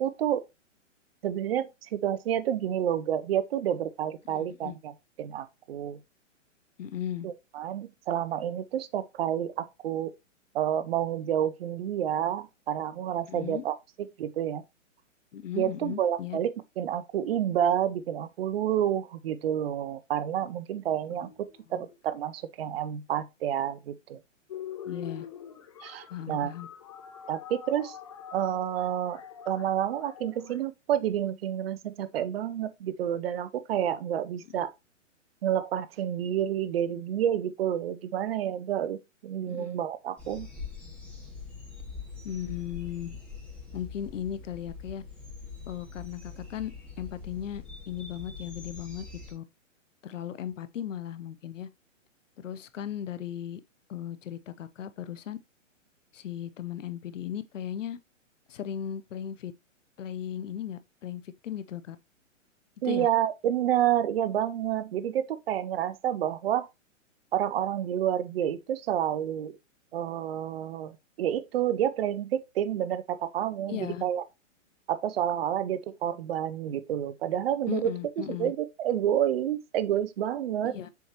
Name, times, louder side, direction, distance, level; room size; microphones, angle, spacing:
voice 1, 0.0-0.5 1.2-4.9 5.2-6.0 7.2-10.1 10.5-13.8 14.2-14.6 15.6-24.2 25.8-26.5 27.3-28.0 28.3-29.2 29.5-34.7 35.4-40.5 62.8-66.7 67.3-69.6 69.9-74.2 74.9-77.9 78.3-80.8, right 10 dB, 50° right, 0.6 m, -29 dB
voice 2, 4.3-4.8 6.8-7.3 13.3-13.6 15.3-16.4 21.1-21.3 21.7-21.8 24.9-25.3 26.1-26.7 34.5-34.6 39.5-39.8 42.2-43.2 43.7-45.0 45.7-46.7 47.0-49.4 50.0-51.7 52.4-53.6 53.9-55.4 56.1-58.0 58.5-59.5 60.0-62.0 62.8-63.1 73.7-74.0 77.7-78.5 80.6-80.9, left 10 dB, 70° left, 0.8 m, -37 dB
sound 1, 24.5-30.6, left 8 dB, 30° left, 0.4 m, -44 dB
sound 2, 40.2-49.3, left 4 dB, 5° left, 2.3 m, -43 dB
7.0 x 4.6 x 2.9 m
hypercardioid pair, 145°, 38 cm